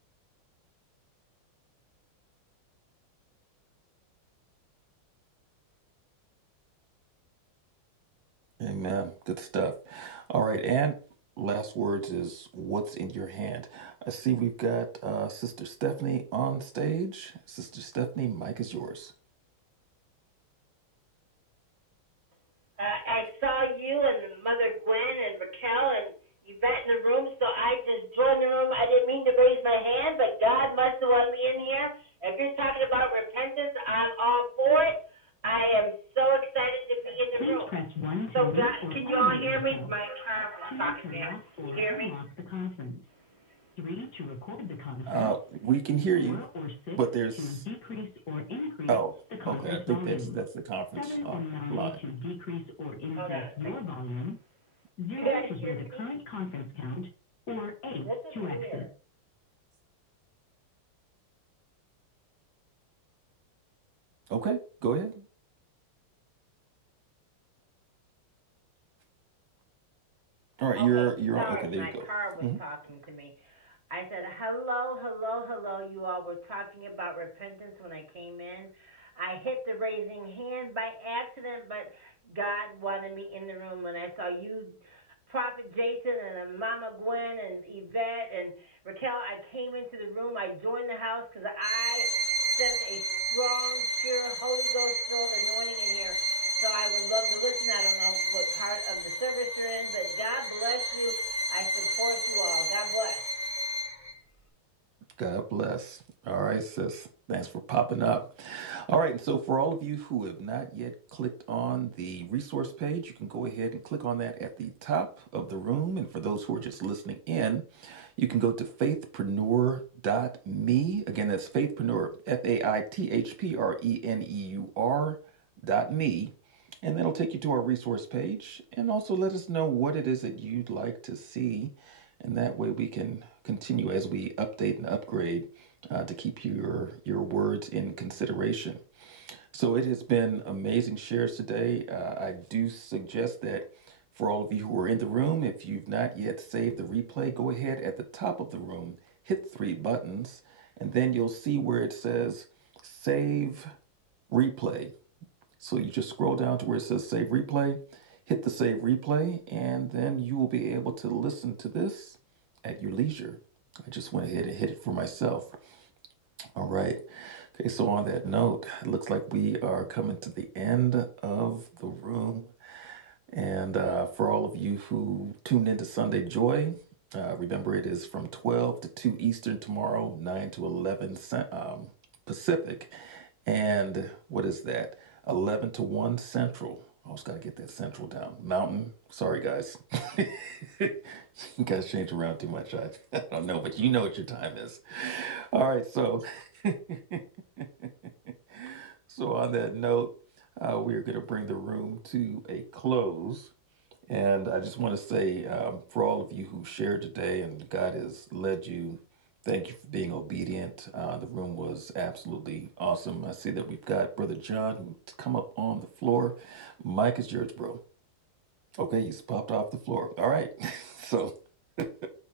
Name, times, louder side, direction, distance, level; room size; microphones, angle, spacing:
voice 1, 8.6-10.9 11.4-19.1 45.1-45.4 45.6-46.4 47.0-47.5 48.9-49.1 49.5-51.4 51.7-52.0 64.3-65.3 70.6-72.1 72.4-72.6 105.2-125.2 125.6-126.3 126.8-149.0 149.3-152.4 152.8-153.8 154.3-154.9 155.6-162.2 162.6-163.4 163.8-165.8 166.4-176.8 177.1-181.9 182.3-186.8 187.0-196.4 196.6-197.2 197.6-197.7 198.5-200.1 200.6-203.5 204.1-209.0 209.5-217.8 218.8-221.3 221.8-222.1, right 7 dB, 70° right, 1.5 m, -30 dB
voice 2, 22.8-26.1 26.4-31.9 32.2-34.9 35.4-37.7 38.3-41.3 41.6-42.1 53.2-53.5 55.2-55.7 58.0-58.8 70.8-71.1 71.3-73.3 73.9-85.0 85.3-88.5 88.8-92.0 92.6-93.0 93.3-96.1 96.6-103.2, right 1 dB, 35° right, 1.6 m, -30 dB
voice 3, 37.4-39.9 40.6-43.0 43.8-45.3 46.1-47.0 47.4-49.0 49.4-50.4 51.0-54.4 55.0-57.1 57.5-58.9, left 3 dB, 55° left, 1.8 m, -36 dB
Bowed string instrument, 91.6-104.1, right 2 dB, 20° left, 1.1 m, -30 dB
5.4 x 4.7 x 4.3 m
omnidirectional pair, 2.3 m